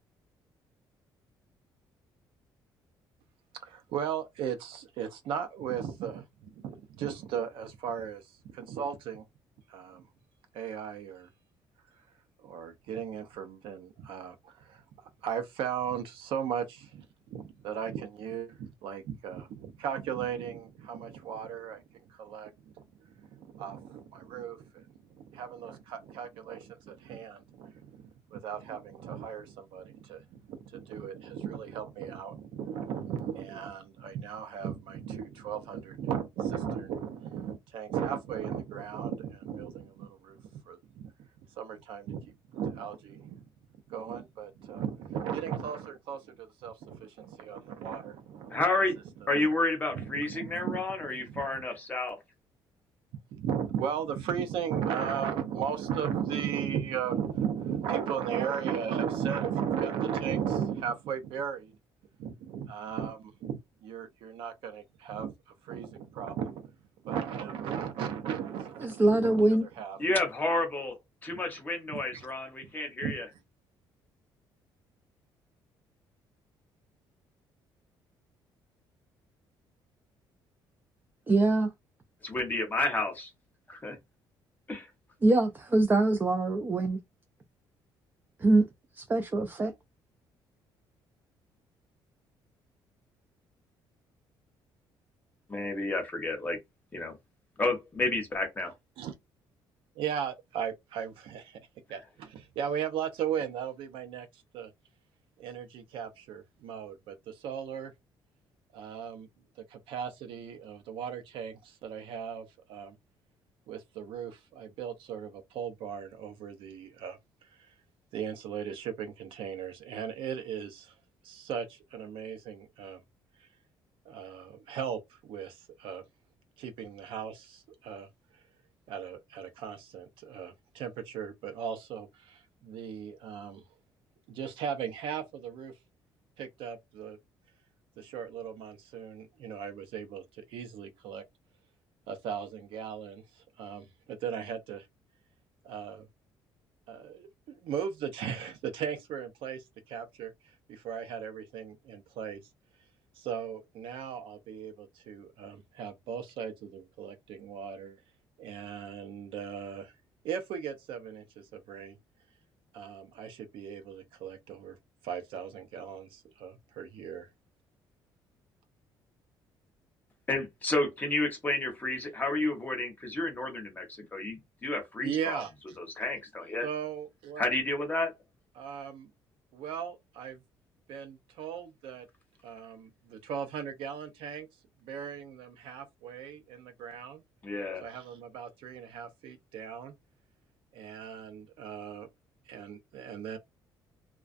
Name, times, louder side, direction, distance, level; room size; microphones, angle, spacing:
voice 1, 3.6-9.2 9.7-10.1 10.5-11.3 12.4-14.8 15.2-41.3 41.6-43.4 43.9-49.6 49.9-51.7 53.3-61.8 62.2-66.7 67.0-70.3 71.3-71.4 71.9-72.3 73.0-73.2 99.0-99.1 100.0-104.7 105.4-107.9 108.7-109.3 109.6-112.9 113.7-117.7 118.1-120.9 121.2-123.0 123.4-123.5 124.1-126.0 126.6-128.1 128.3-128.4 128.9-133.6 134.3-135.7 136.4-137.2 138.0-141.2 142.1-144.9 145.6-146.1 146.9-152.4 153.2-158.0 158.4-159.9 160.2-162.0 162.7-164.8 165.0-167.3 175.0-175.8 176.6-177.5 178.5-179.1 179.5-180.4 180.9-182.1 182.4-184.5 184.8-187.2 187.8-189.9 190.7-192.1 192.5-193.4, right 8 dB, 80° right, 0.5 m, -37 dB
voice 2, 48.5-48.9 49.3-52.2 70.0-71.0 71.2-73.3 82.2-83.3 83.7-84.0 84.7-84.9 95.5-96.6 96.9-97.2 97.6-98.7 170.3-175.4 175.8-176.7 177.4-178.2 187.4-187.8, left 2 dB, 20° left, 0.9 m, -31 dB
voice 3, 68.8-69.6 81.3-81.7 85.2-87.0 88.4-88.7 89.0-89.7, right 2 dB, 20° right, 0.4 m, -24 dB
2.4 x 2.1 x 2.5 m
cardioid pair, 130°, 9 cm